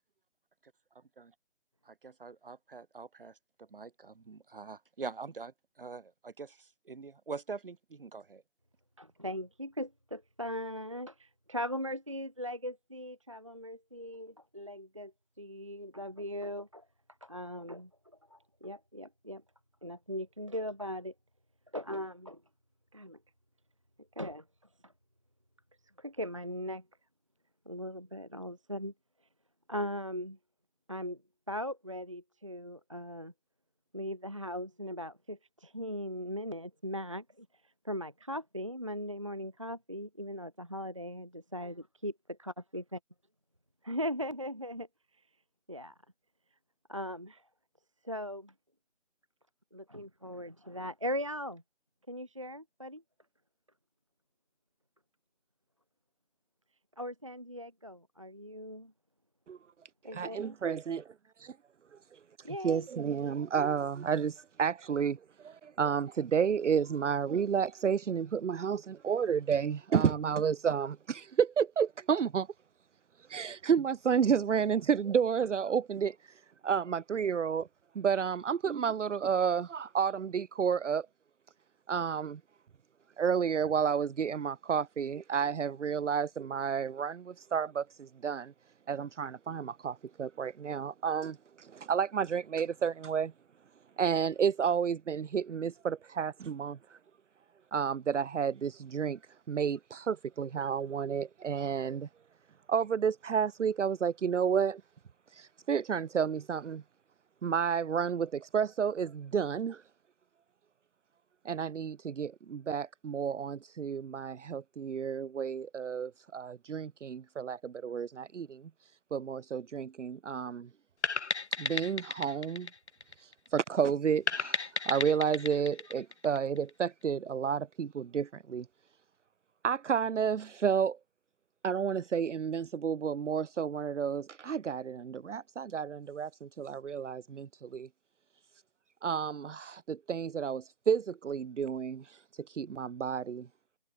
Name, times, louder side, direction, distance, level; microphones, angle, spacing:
voice 1, 0.6-1.3 1.8-8.4, right 4 dB, 50° right, 2.6 m, -45 dB
voice 2, 9.0-15.1 15.4-16.9 17.2-17.9 18.3-19.4 19.8-21.1 21.7-22.4 22.9-23.2 24.2-24.4 24.8-24.9 26.0-26.8 27.7-28.9 29.7-30.4 30.9-31.2 31.5-33.3 33.9-37.5 37.8-42.1 42.4-43.0 43.8-44.9 45.7-45.9 46.9-47.5 48.0-48.5 49.7-51.6 52.1-53.0 57.0-58.9 60.0-60.6 62.4-62.9, equal, 25° right, 0.6 m, -39 dB
voice 3, 60.0-61.1 61.4-61.6 62.1-72.5 73.3-76.3 76.6-77.7 77.9-81.1 81.9-82.4 83.2-88.5 88.9-93.3 94.0-97.0 97.7-99.2 99.5-102.1 102.7-104.8 105.3-106.8 107.4-109.8 111.4-118.7 119.1-120.7 121.6-122.7 123.2-128.7 129.6-131.0 131.6-137.9 139.0-142.2 142.5-143.5, right 7 dB, 80° right, 0.7 m, -31 dB
sound 1, 121.0-123.6 124.3-126.8, left 5 dB, 65° left, 1.6 m, -34 dB
figure-of-eight pair, 170°, 36 cm